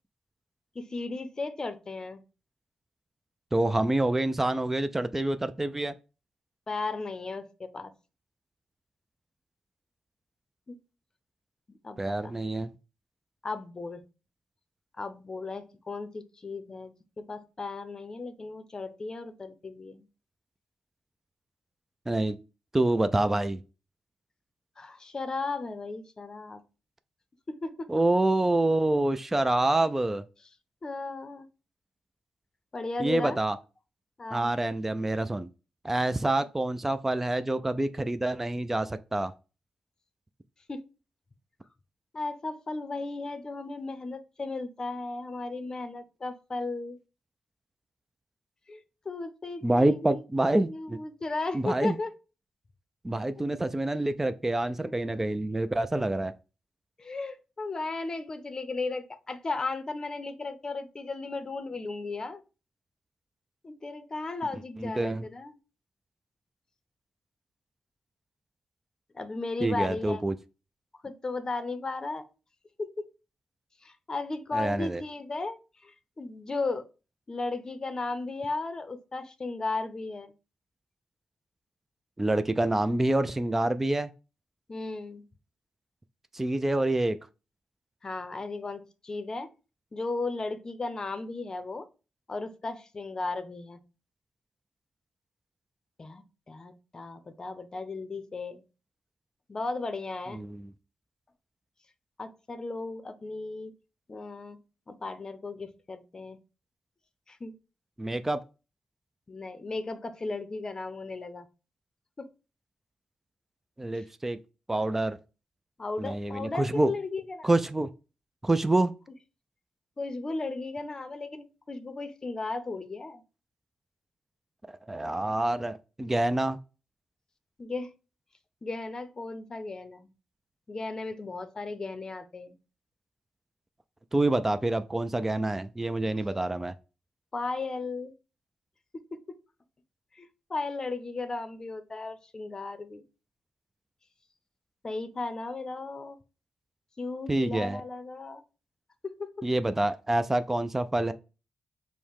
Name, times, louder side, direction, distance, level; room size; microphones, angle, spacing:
voice 1, 0.7-2.2 6.7-7.9 10.7-10.8 11.7-12.3 13.4-14.0 15.0-20.1 24.8-26.6 27.5-27.9 30.8-31.5 32.7-33.4 34.2-34.5 40.7-40.8 42.1-47.0 48.7-50.2 50.7-52.1 57.0-62.4 63.6-65.5 69.1-70.2 70.9-72.3 72.8-73.1 73.8-76.9 77.3-80.3 84.7-85.3 88.0-89.5 89.9-91.9 92.3-93.8 96.0-98.6 99.5-100.4 102.2-103.7 104.1-106.4 107.3-107.6 109.3-111.5 112.2-112.3 114.0-114.1 115.8-117.5 120.0-123.2 127.6-127.9 128.6-130.1 130.7-132.6 137.3-138.1 138.9-139.2 140.1-143.0 144.8-146.2 147.0-148.4 149.0-149.5, left 3 dB, 35° left, 0.6 m, -35 dB
voice 2, 3.5-6.0 12.0-12.7 22.1-22.4 22.7-23.6 27.9-30.2 33.0-33.6 34.3-35.5 35.8-39.3 49.6-51.0 51.5-52.0 53.0-56.3 64.8-65.2 69.6-70.3 74.5-75.0 82.2-84.1 86.3-87.2 100.3-100.7 108.0-108.4 113.8-114.4 114.7-115.2 116.0-116.9 117.4-117.9 118.4-118.9 124.9-126.6 134.1-136.7 147.3-147.8 149.4-151.1, right 2 dB, 15° right, 0.3 m, -27 dB
5.3 x 2.1 x 4.6 m
cardioid pair, 90°, 2 cm